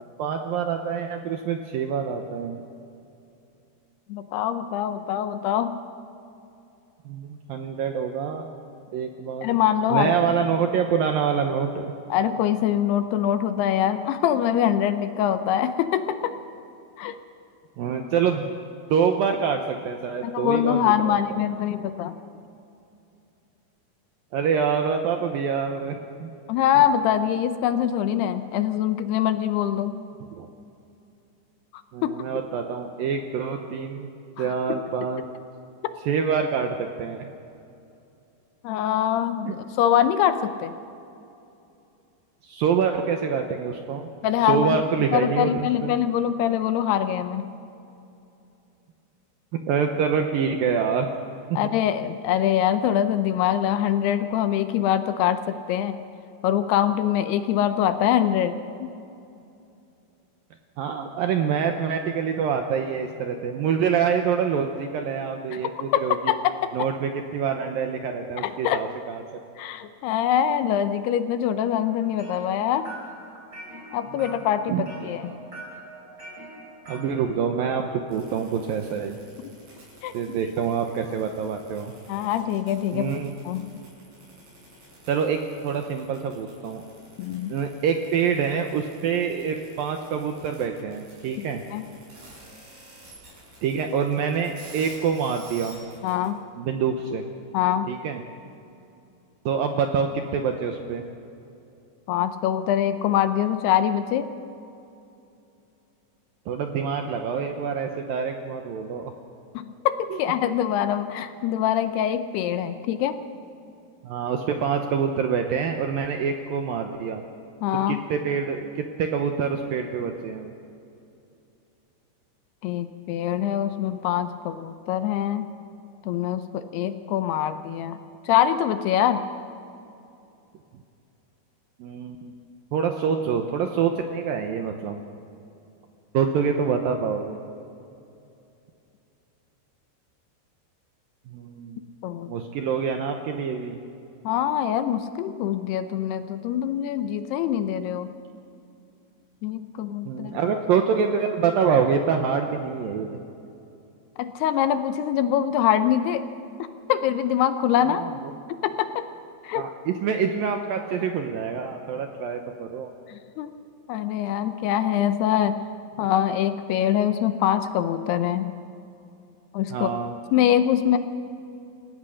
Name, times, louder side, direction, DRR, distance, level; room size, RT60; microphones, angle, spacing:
voice 1, 0.2-2.6 7.1-8.5 8.9-9.5 9.9-11.9 17.8-18.5 18.9-21.2 24.3-26.3 30.3-30.5 31.9-34.1 34.4-35.2 36.1-37.3 39.5-39.6 42.4-44.1 44.4-45.9 49.5-51.1 51.5-51.6 60.8-66.3 66.7-69.2 74.7-75.4 76.9-79.2 80.1-81.9 82.9-83.3 85.1-86.8 87.5-91.6 93.6-95.8 96.6-97.2 97.9-98.2 99.5-101.0 106.5-109.1 110.1-110.2 114.0-117.2 117.9-120.5 131.8-132.3 132.7-135.0 136.1-137.4 141.3-141.8 142.3-143.8 150.1-153.2 158.0-158.3 159.6-162.9 166.0-166.1 169.7-170.1, right 6 dB, 75° right, 5 dB, 2.2 m, -26 dB
voice 2, 4.1-5.8 9.4-10.1 12.1-16.3 17.0-17.2 20.2-22.2 26.5-30.0 32.0-32.1 34.4-34.8 38.6-40.7 44.2-44.8 45.1-47.5 51.6-56.0 56.4-58.9 65.5-65.6 65.9-66.7 68.4-68.8 69.6-72.9 73.9-74.8 75.0-75.3 80.0-80.1 82.1-83.8 87.2-87.5 91.4-91.9 96.0-96.4 97.5-97.9 102.1-104.3 109.5-113.2 117.6-118.0 122.6-125.5 126.0-128.0 128.3-129.2 142.0-142.3 144.2-148.1 149.4-150.4 154.2-156.2 156.9-158.0 158.6-159.1 159.4-159.7 163.1-163.5 163.9-165.6 166.0-168.5 169.5-169.9 170.3-171.0, left 10 dB, 75° left, 10 dB, 2.6 m, -24 dB
sound 1, 71.9-77.2, right 2 dB, 25° right, 4.3 m, -43 dB
sound 2, 78.1-96.3, right 1 dB, 50° right, 9.0 m, -49 dB
28.0 x 16.5 x 6.4 m, 2.7 s
omnidirectional pair, 5.1 m